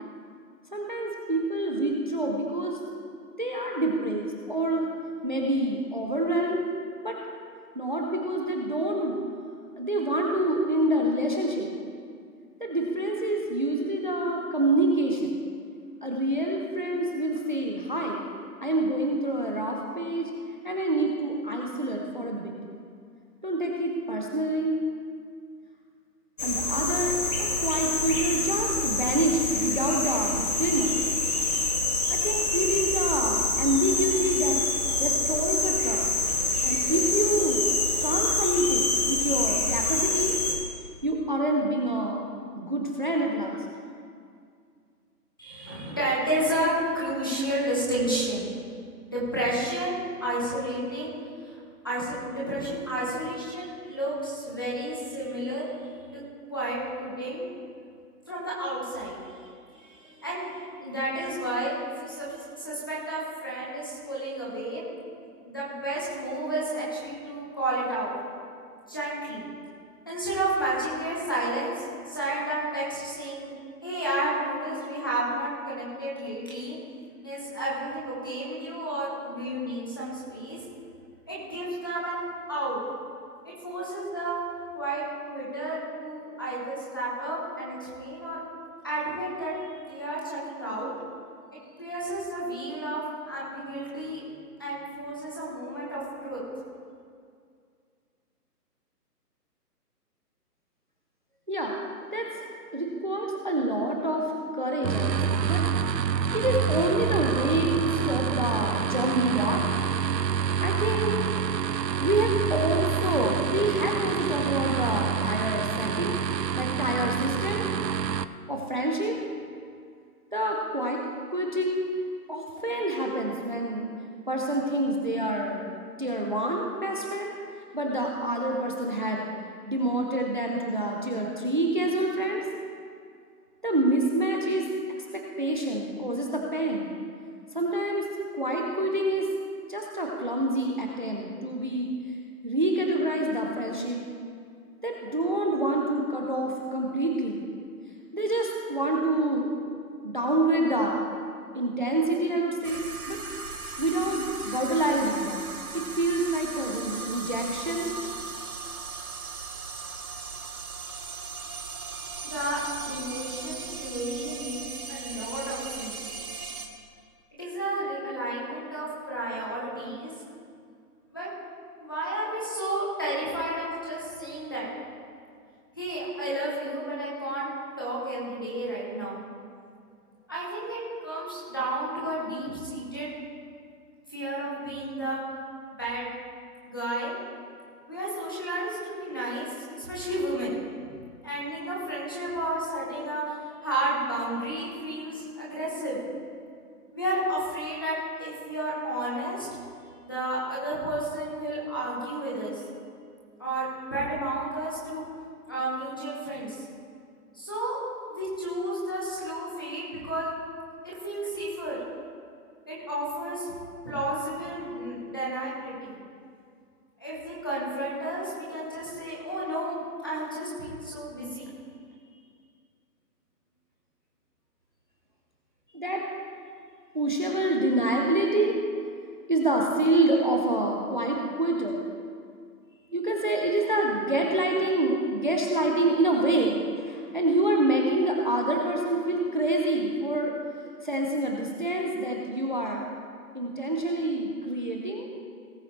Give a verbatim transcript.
Sometimes people withdraw because they are depressed or maybe overwhelmed, but not because they don't they want to end a relationship. The difference is usually the communication. A real friends will say, "Hi, I am going through a rough page and I need to isolate for a bit. Don't take it personally." And the other, a quiet quitter, just vanished without the disclaimer. I think it is the ambiguity that restores the trust. And if you can't communicate with your capacity, you aren't being a good friend at last. That is a crucial distinction. Depression, isolating, iso- depression, isolation looks very similar to quiet quitting from the outside, and that is why if you sus- suspect a friend is pulling away, the best move is actually to call it out gently. Instead of matching their silence, send a text saying, "Hey, I have noticed we have not connected lately. Is everything okay with you, or do you need some space?" It gives them an out. It forces the quiet quitter to either step up and explain or admit that they are checking out. It pierces the veil of ambiguity and forces a moment of truth. Yeah, that requires a lot of courage, I would say. But it is only the way to stop the journey walk. I think we have also we have also talked about the tire setting, like tire system of friendship. The quiet quitting often happens when person thinks they are tier one best friend, but the other person had demoted them to the tier three casual friends. The mismatch is expectation causes the pain. Sometimes quiet quitting is just a clumsy attempt to be recategorize the friendship that don't want to cut off completely. They just want to downgrade the intensity, I would say, but without verbalizing it. It feels like a re- rejection. The emotion theory makes a lot of sense. It is a realignment of priorities. But why are we so terrified of just saying that? "Hey, I love you, but I can't talk every day right now." I think it comes down to a deep seated fear of being the bad guy. We are socialized to be nice, especially women. Ending a friendship or setting a hard boundary feels aggressive. We are afraid that if we are honest, the other person will argue with us or badmouth us to our mutual friends. So we choose the slow fade because it feels safer. It offers plausible n- deniability. If they confront us, we can just say, "Oh no, I have just been so busy." That pushable deniability is the shield of a quiet quitter. You can say it is the get lighting, gaslighting in a way, and you are making the other person feel crazy for sensing a distance that you are intentionally creating.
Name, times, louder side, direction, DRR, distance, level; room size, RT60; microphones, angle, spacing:
voice 1, 0.7-2.8 3.4-4.9 5.2-6.6 7.0-7.2 7.7-9.2 9.8-11.7 12.6-15.4 16.0-18.2 18.6-20.3 20.6-22.5 23.4-24.8 26.4-31.0 32.1-34.6 35.0-36.1 36.6-37.6 38.0-40.4 41.0-42.3 42.5-43.6 101.5-101.8 102.1-102.3 102.7-104.3 104.5-105.6 106.3-109.6 110.6-111.2 112.0-117.7 118.5-119.2 120.3-121.8 122.3-123.9 124.3-125.7 126.0-127.3 127.7-129.3 129.7-132.4 133.6-134.6 135.1-136.9 137.5-138.1 138.3-139.3 139.7-141.9 142.4-144.0 144.8-147.4 148.1-149.5 150.0-151.0 151.5-153.2 153.8-155.4 155.7-157.9 225.7-226.1 226.9-228.6 229.3-231.8 232.9-240.3 240.8-242.9 243.3-245.1, right 1 dB, 30° right, 0 dB, 0.7 m, -27 dB
sound 1, 26.4-40.5, left 2 dB, 60° left, 2.5 m, -26 dB
voice 2, 45.4-48.5 49.1-51.1 51.4-51.5 51.8-55.8 56.1-56.2 56.5-57.4 58.3-59.5 59.7-64.8 65.4-68.1 68.9-69.5 70.1-73.5 73.8-76.8 77.2-80.6 81.3-82.2 82.5-82.8 83.6-84.4 84.7-88.4 88.8-90.9 91.8-94.2 94.6-96.4 162.2-164.6 164.9-166.1 167.3-170.1 171.1-171.3 171.8-174.7 175.8-179.2 180.3-183.1 184.1-185.2 185.8-186.1 186.6-187.2 187.9-190.9 191.2-193.3 193.6-196.0 196.9-199.5 199.8-202.6 203.4-205.0 205.5-206.6 207.3-207.8 208.1-210.3 210.8-211.8 212.7-213.5 213.8-216.0 217.0-219.7 220.0-221.5, right 1 dB, 15° left, -6 dB, 1.1 m, -31 dB
sound 2, 104.8-118.2, right 8 dB, 85° right, 0.7 m, -27 dB
sound 3, 152.6-166.7, right 4 dB, 65° right, 1.5 m, -38 dB
18.5 x 8.0 x 3.3 m, 2.2 s
hypercardioid pair, 175°, 48 cm